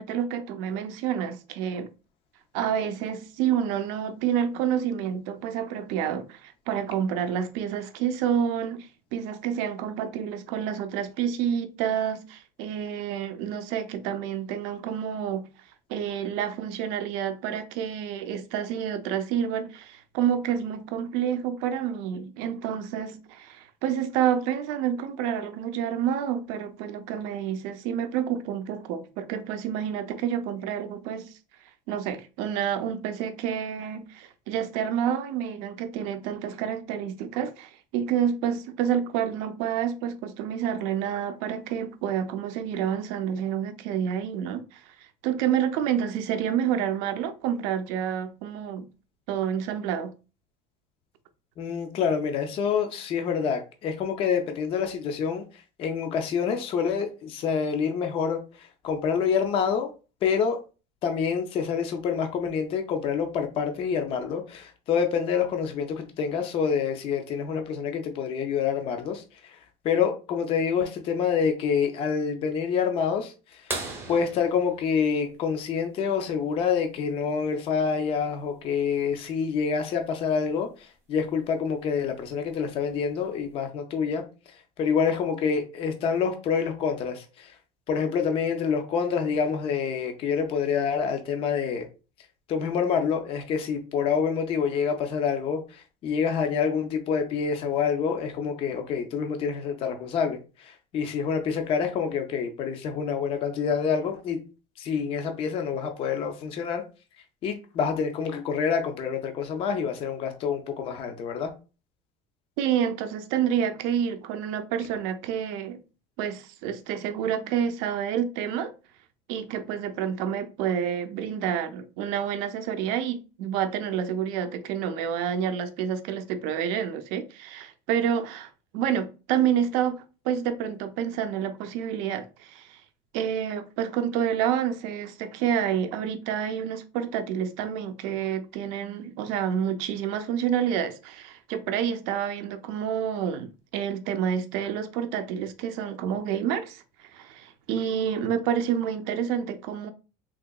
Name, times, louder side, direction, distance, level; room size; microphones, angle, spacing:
voice 1, 0.0-1.9 2.5-15.5 15.9-31.3 31.9-44.8 45.2-48.9 49.3-50.1 112.6-115.8 116.2-118.7 119.3-132.8 133.1-149.9, right 9 dB, 65° right, 0.5 m, -28 dB
voice 2, 51.6-55.5 55.8-59.9 60.2-60.6 61.0-69.6 69.8-73.7 74.1-84.2 84.5-87.5 87.9-91.9 92.5-104.4 104.8-106.8 107.4-111.5, left 6 dB, 30° left, 0.3 m, -27 dB
sound 1, 73.7-76.1 78.1-78.2 80.4-80.5 82.2-82.5 83.3-83.4, right 3 dB, 10° right, 0.6 m, -37 dB
3.5 x 2.8 x 2.2 m
cardioid pair, 175°, 20 cm